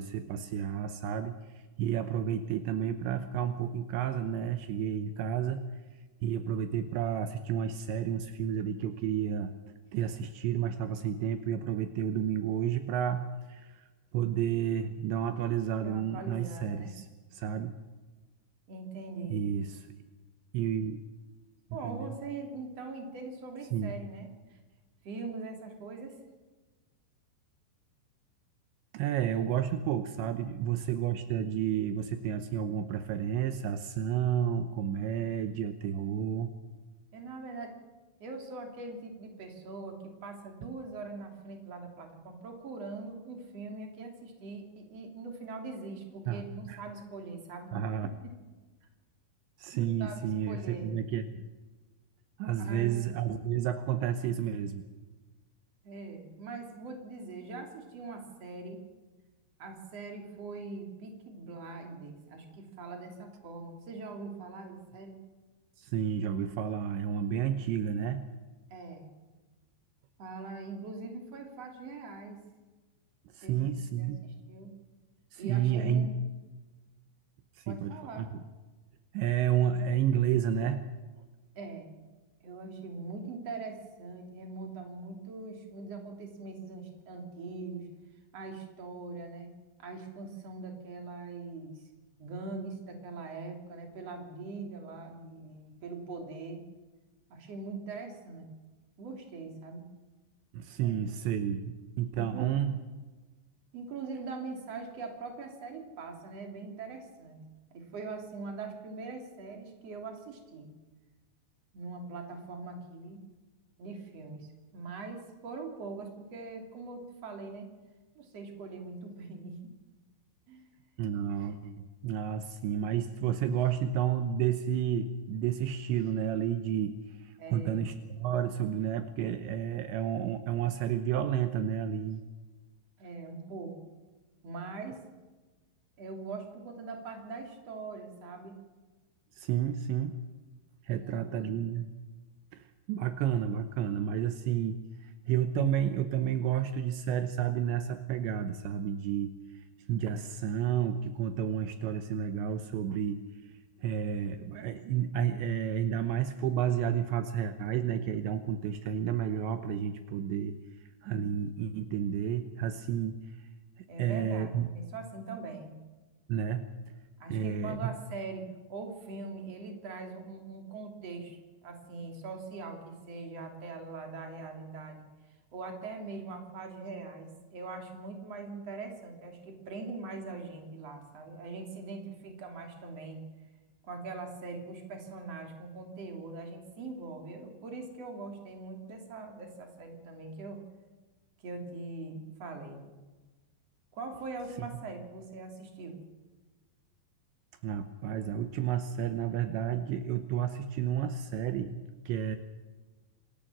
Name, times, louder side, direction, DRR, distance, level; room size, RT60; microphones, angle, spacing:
voice 1, 0.0-1.3 1.8-5.6 6.2-9.6 9.9-13.2 13.5-13.9 14.1-17.1 17.3-17.7 19.2-19.9 20.5-21.0 21.8-22.2 23.7-23.9 28.9-36.5 46.3-46.8 47.7-48.1 49.6-51.3 52.4-54.8 65.8-68.2 73.3-74.2 75.3-76.1 77.6-78.4 79.1-80.8 100.5-102.8 121.0-132.2 139.4-140.2 140.8-141.9 142.5-149.3 149.9-153.2 153.8-160.6 161.0-163.2 164.0-164.7 166.3-166.7 167.3-167.8 197.6-202.4, right 9 dB, 80° right, 9 dB, 3.1 m, -31 dB
voice 2, 15.8-16.9 18.7-19.4 21.7-24.3 25.0-26.2 37.1-37.7 38.2-47.7 49.7-51.0 52.6-53.0 55.8-58.8 59.6-65.2 68.7-69.1 70.2-72.4 73.4-74.7 75.4-76.1 77.7-78.3 81.6-81.9 82.4-87.9 88.3-89.5 89.8-91.8 92.2-96.7 97.3-98.5 99.0-99.9 100.8-101.0 102.1-102.7 103.7-107.4 107.7-110.7 111.7-113.2 113.8-117.7 118.2-119.7 120.5-120.6 127.4-127.9 133.0-133.7 134.4-135.0 136.0-138.6 141.0-141.5 163.9-165.7 167.2-175.1 175.5-183.2 183.9-190.6 191.4-192.8 193.9-196.0, right 3 dB, 40° right, 4 dB, 3.6 m, -42 dB
26.5 x 14.0 x 7.5 m, 1.2 s
omnidirectional pair, 5.4 m